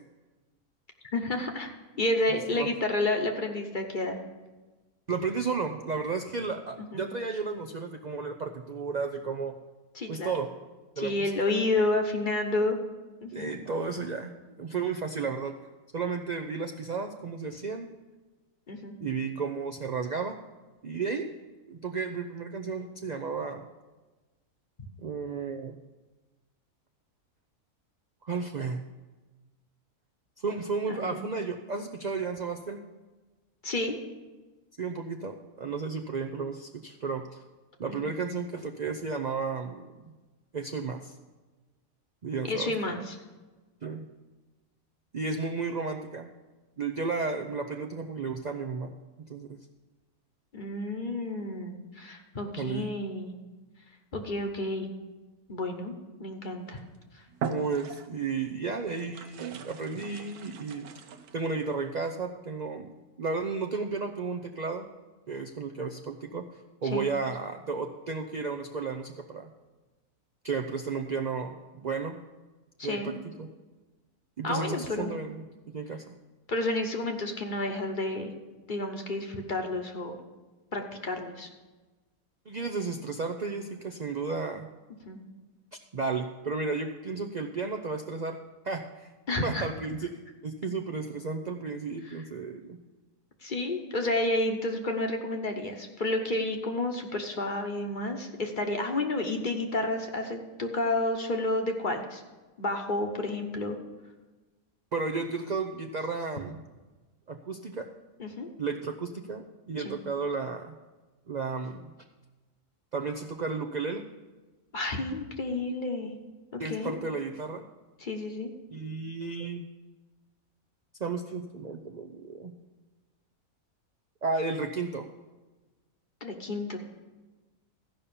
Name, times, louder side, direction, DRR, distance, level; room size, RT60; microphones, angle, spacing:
voice 1, 1.1-1.7 2.0-4.2 6.8-7.0 10.0-10.3 11.0-12.8 13.2-13.5 18.7-18.9 30.9-31.2 33.6-34.0 37.9-38.1 42.4-43.2 50.5-53.3 54.1-54.9 55.5-55.9 56.2-56.8 66.8-67.1 72.8-73.1 74.4-75.1 76.5-78.3 78.7-80.2 80.7-81.5 85.0-85.2 89.3-89.7 92.1-92.2 93.4-102.2 102.6-103.8 108.2-108.5 109.8-109.9 114.7-116.1 116.5-117.0 118.0-118.5 126.2-126.8, left 2 dB, 40° left, 4 dB, 1.0 m, -30 dB
voice 2, 5.1-9.5 10.1-10.5 11.0-11.3 13.3-14.3 14.6-15.5 15.9-17.9 19.0-20.4 20.8-21.3 21.7-23.7 25.0-25.8 28.2-28.8 30.4-32.8 34.8-37.4 37.8-39.9 40.5-41.2 42.2-43.0 43.8-44.1 45.1-46.3 46.8-48.9 49.3-49.6 52.6-52.9 57.5-60.9 61.3-62.9 63.2-64.9 65.3-66.4 66.8-69.5 70.4-72.2 72.8-73.5 74.4-75.4 75.7-76.0 82.5-84.7 85.9-88.4 88.6-89.1 89.4-90.1 90.4-92.8 104.9-106.6 107.3-107.9 108.6-110.7 111.3-111.9 112.9-114.0 116.6-117.6 118.7-119.6 121.0-122.5 124.2-125.1, right 4 dB, 65° right, 4 dB, 0.4 m, -33 dB
sound 1, 56.7-56.9 57.3-58.3 58.9-61.7, right 6 dB, 90° right, 1.3 m, -39 dB
14.5 x 5.6 x 6.8 m, 1.2 s
omnidirectional pair, 1.6 m